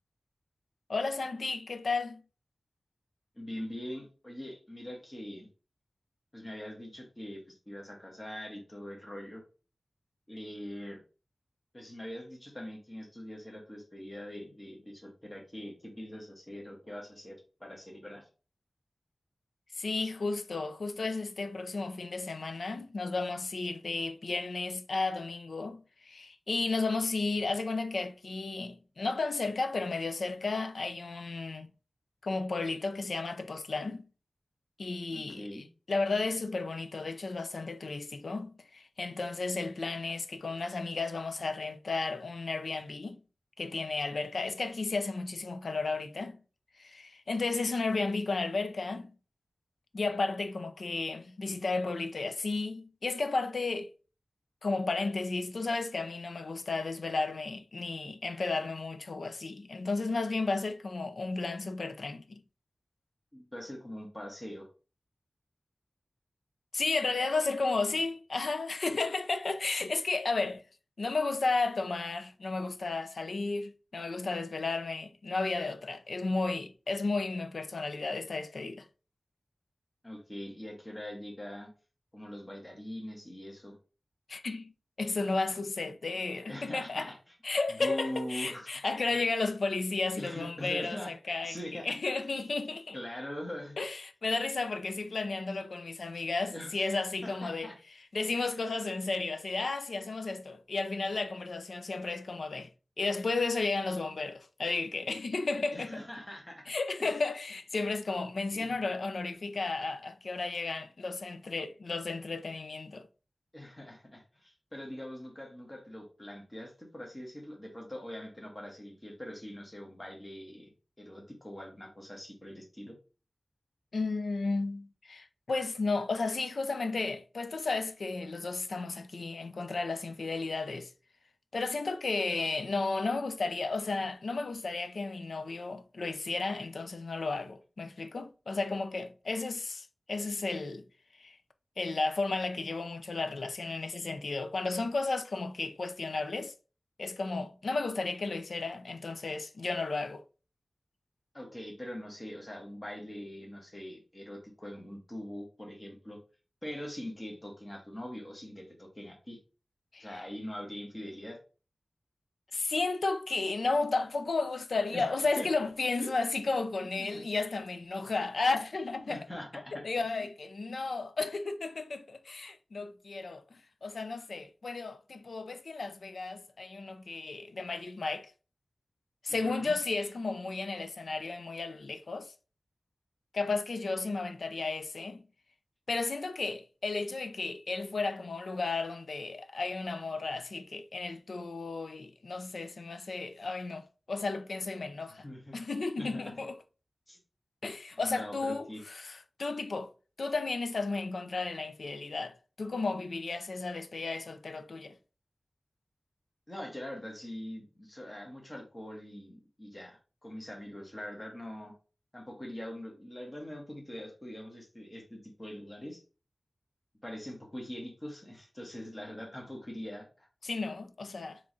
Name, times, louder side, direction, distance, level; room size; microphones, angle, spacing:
voice 1, 0.9-2.2 19.8-31.7 32.2-34.1 34.8-43.2 43.6-46.4 46.8-49.1 49.9-53.9 54.6-62.4 66.7-70.6 71.0-78.9 84.3-84.7 85.0-87.1 87.4-91.6 91.8-93.0 93.8-97.7 98.1-102.7 103.0-106.0 106.7-113.1 123.9-130.9 131.5-140.9 141.2-141.4 141.8-146.5 147.0-150.2 159.9-160.1 162.5-169.3 169.7-178.3 179.2-182.3 183.3-185.2 185.9-195.3 195.5-196.6 197.6-199.9 200.2-205.0 220.4-221.4, left 3 dB, 90° left, 0.5 m, -33 dB
voice 2, 3.3-5.5 6.3-9.4 10.3-11.0 11.7-18.3 35.1-35.7 63.3-64.7 80.0-81.7 82.1-83.8 86.5-87.2 87.7-88.7 90.2-91.1 91.4-91.9 92.9-93.8 96.5-96.9 97.2-97.7 98.5-98.6 105.7-106.7 107.0-107.1 108.5-108.7 113.5-120.7 121.0-123.0 151.3-156.2 156.6-159.4 160.0-161.4 164.9-165.1 165.4-165.5 166.0-166.1 167.0-167.2 169.1-170.3 179.3-179.7 195.1-195.6 196.0-196.2 197.1-197.2 197.9-198.8 206.5-211.7 212.1-216.0 217.0-220.3, left 1 dB, 25° left, 1.5 m, -43 dB
3.7 x 3.1 x 3.6 m
wide cardioid pair, 85°, 0 cm